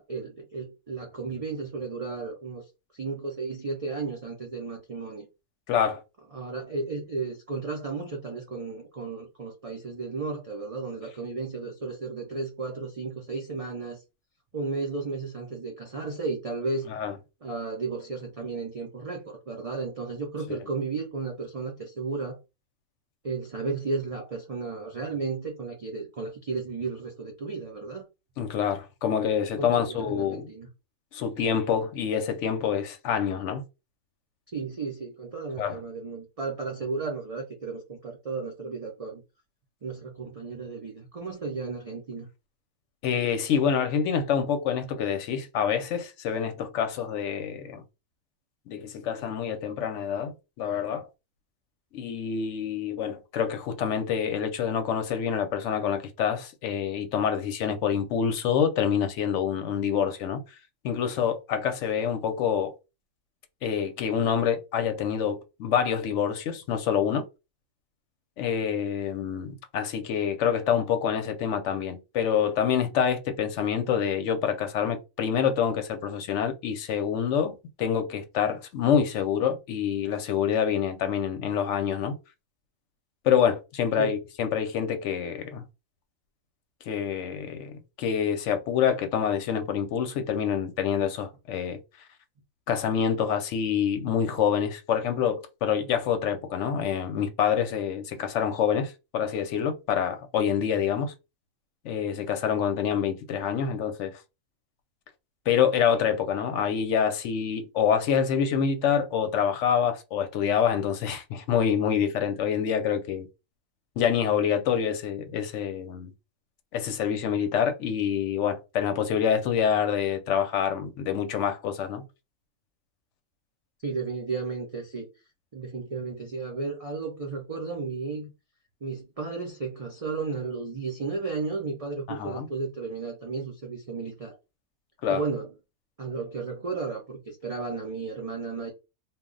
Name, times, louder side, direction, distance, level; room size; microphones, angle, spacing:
voice 1, 0.0-2.6 2.9-5.3 6.3-14.0 14.5-16.9 17.4-22.4 23.2-28.1 29.6-30.7 34.5-39.2 39.8-42.3 84.0-84.2 123.8-125.1 125.5-128.3 128.8-134.4 135.1-135.5 136.0-138.7, right 4 dB, 60° right, 0.3 m, -33 dB
voice 2, 5.7-6.0 16.9-17.1 28.4-30.5 31.1-33.6 35.6-35.8 43.0-47.8 48.7-51.1 51.9-60.4 60.8-62.7 63.6-67.2 68.4-82.2 83.2-85.6 86.9-87.7 88.0-91.8 92.7-101.1 101.8-104.2 105.5-113.3 114.0-116.1 116.7-122.0 132.1-132.5 135.0-135.2, left 8 dB, 70° left, 0.8 m, -26 dB
2.3 x 2.1 x 3.6 m
omnidirectional pair, 1.4 m